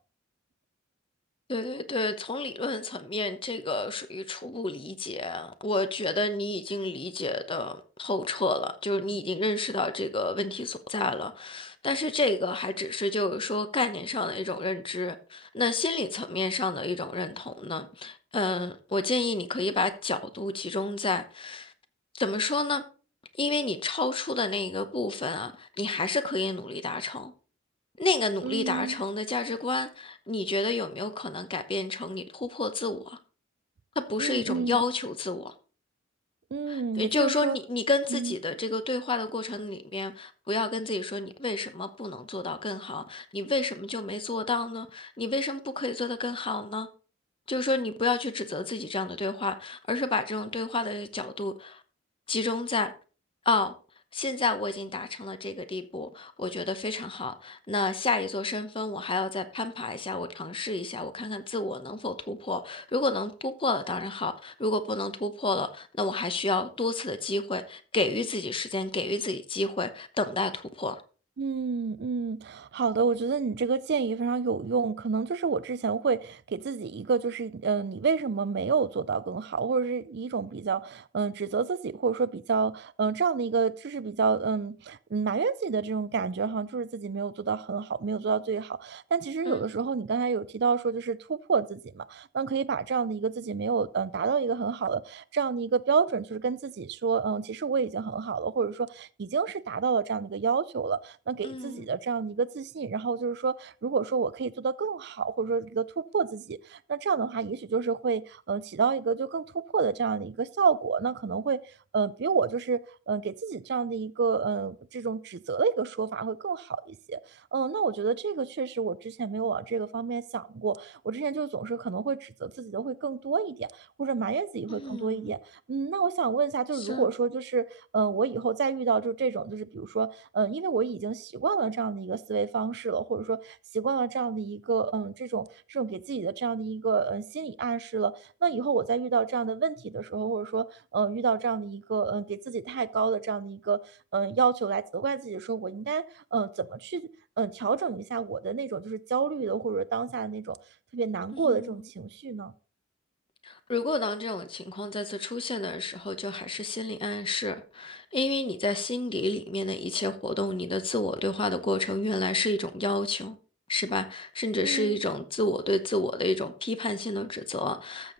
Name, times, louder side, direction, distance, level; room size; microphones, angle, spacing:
voice 1, 1.5-21.7 22.1-22.8 23.4-27.3 28.0-33.2 34.0-35.5 36.7-46.9 47.5-51.8 52.3-52.9 53.5-53.7 54.1-71.0 89.5-89.6 101.4-101.9 124.7-125.3 126.8-127.1 151.3-151.7 153.4-163.3 163.7-168.1, left 2 dB, 25° left, 0.9 m, -30 dB
voice 2, 28.4-29.0 34.2-34.8 36.5-37.6 38.1-38.3 71.4-111.6 111.9-117.2 117.5-127.7 127.9-138.1 138.4-140.7 140.9-143.8 144.1-147.0 147.4-150.6 150.9-152.5 164.6-165.0, right 5 dB, 55° right, 0.4 m, -29 dB
13.5 x 6.9 x 3.9 m
head